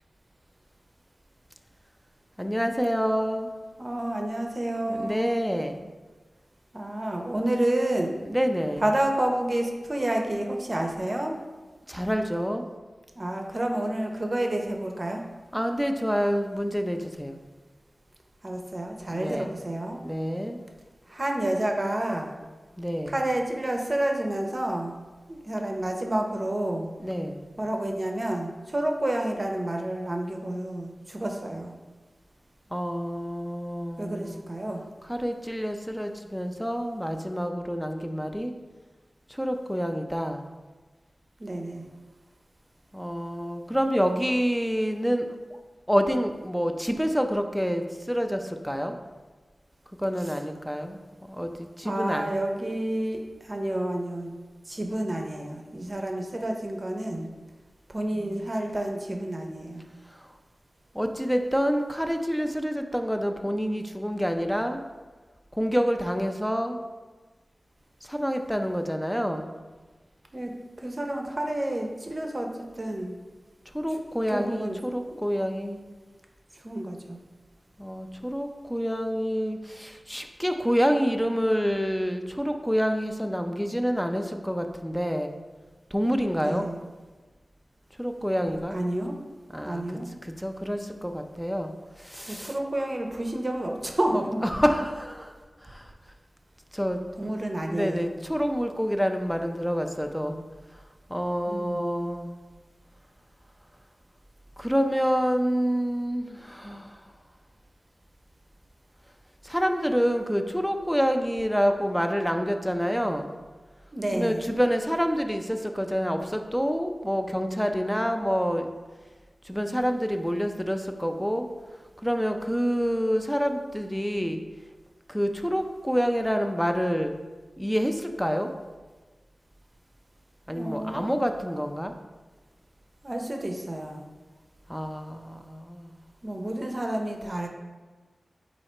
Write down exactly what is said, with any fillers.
안녕하세요. 어, 안녕하세요. 네. 아, 오늘은 네네. 바다거북이 스프 이야기 혹시 아세요? 잘 알죠. 아, 그럼 오늘 그거에 대해서 해볼까요? 아, 네, 좋아요. 문제 내주세요. 알았어요. 잘 네. 들어보세요. 네. 한 여자가 네. 칼에 찔려 쓰러지면서 이 사람이 마지막으로 네. 뭐라고 했냐면 초록고양이라는 말을 남기고 죽었어요. 어... 왜 그랬을까요? 칼에 찔려 쓰러지면서 마지막으로 남긴 말이 초록고양이다. 네네. 어, 그럼 여기는 어딘, 뭐, 집에서 그렇게 쓰러졌을까요? 그거는 아닐까요? 어디, 집은 아, 아니... 여기, 아니요, 아니요. 집은 아니에요. 이 사람이 쓰러진 거는 본인이 살던 집은 아니에요. 어찌됐든 칼에 찔려 쓰러졌던 거는 본인이 죽은 게 아니라 공격을 당해서 사망했다는 거잖아요. 네, 그 사람은 칼에 찔려서 어쨌든 초록고양이, 초록고양이 죽은 거죠. 어, 초록고양이, 쉽게 고양이 이름을 초록고양이 해서 남기지는 않았을 것 같은데 동물인가요? 네. 초록고양이가? 아니요. 아, 그, 그죠? 그랬을 것 같아요. 초록고양이를 부신 적은 없죠? 저 동물은 아니에요. 네네. 초록물고기라는 말은 들어봤어도 어 음. 그러면 사람들은 그 초록고양이라고 말을 남겼잖아요. 네. 근데 주변에 사람들이 있었을 거잖아요. 없어도 뭐 경찰이나 뭐 주변 사람들이 몰려들었을 거고, 그러면 그 사람들이 그 초록고양이라는 말을 이해했을까요? 아니면 뭐 어. 암호 같은 건가? 알 수도 있어요. 아, 뭐 모든 사람이 다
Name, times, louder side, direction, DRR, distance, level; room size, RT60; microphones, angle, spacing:
voice 1, 2.4-3.5 4.9-5.9 8.3-8.8 11.9-12.6 15.5-17.4 19.1-19.5 20.0-20.6 22.8-23.1 27.0-27.4 32.7-34.4 35.1-38.5 39.3-40.4 42.9-45.3 45.9-49.0 50.0-52.3 58.1-58.5 60.1-60.3 60.9-64.8 65.5-66.8 68.0-69.6 73.7-75.8 77.8-85.3 85.9-86.7 88.0-88.8 89.5-89.8 90.2-91.7 92.0-92.5 94.4-95.3 95.6-95.9 96.7-97.3 97.7-100.4 101.1-102.3 104.6-107.0 109.4-113.3 114.1-118.7 119.4-121.5 122.0-124.4 125.1-127.2 127.6-128.5 130.5-131.9 134.7-136.0, equal, ahead, 5 dB, 0.4 m, -27 dB
voice 2, 3.8-5.3 6.7-8.2 8.8-11.4 13.2-15.2 18.4-20.1 21.1-22.3 23.1-24.9 25.3-26.9 27.6-31.7 34.0-34.8 41.4-41.8 51.8-54.3 54.6-57.3 57.9-59.8 70.3-73.1 74.3-74.8 76.5-77.2 86.4-86.8 88.7-89.2 89.6-90.1 92.3-94.4 97.2-98.1 101.5-101.8 113.9-114.4 130.5-131.2 133.0-134.0 136.2-137.5, right 1 dB, 40° right, 2 dB, 0.6 m, -29 dB
4.2 x 2.8 x 4.3 m, 1.3 s
wide cardioid pair, 50°, 0 cm